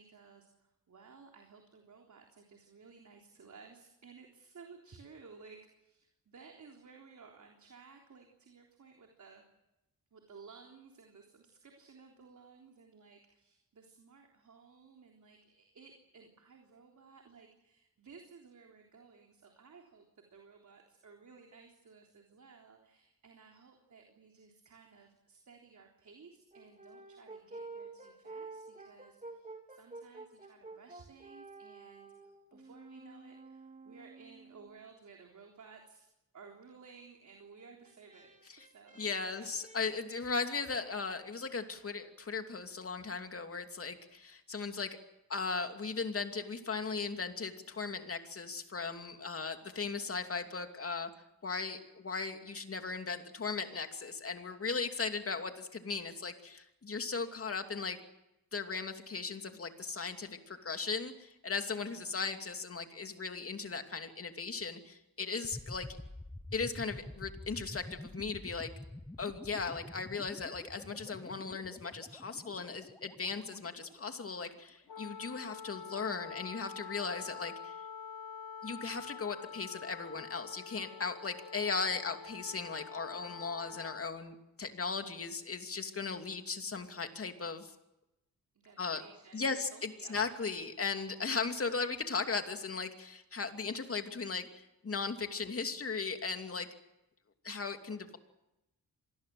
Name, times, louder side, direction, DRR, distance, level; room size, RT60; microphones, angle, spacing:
voice 1, 0.0-9.4 10.1-39.5 88.6-90.3, right 5 dB, 50° right, 2 dB, 3.6 m, -57 dB
Brass instrument, 26.5-34.8 37.3-41.0, right 3 dB, 20° right, 3.4 m, -51 dB
voice 2, 39.0-45.0 45.3-51.1 51.4-58.0 58.5-65.9 66.5-68.7 69.2-77.8 78.6-87.7 88.8-89.0 89.3-96.7 97.4-98.2, left 4 dB, 40° left, 6 dB, 2.7 m, -37 dB
sound 1, 65.4-74.3, left 1 dB, 5° left, 0.9 m, -48 dB
Wind instrument woodwind instrument, 74.9-84.1, left 6 dB, 75° left, 1.2 m, -47 dB
26.5 x 20.0 x 7.8 m, 0.90 s
wide cardioid pair, 115°, 36 cm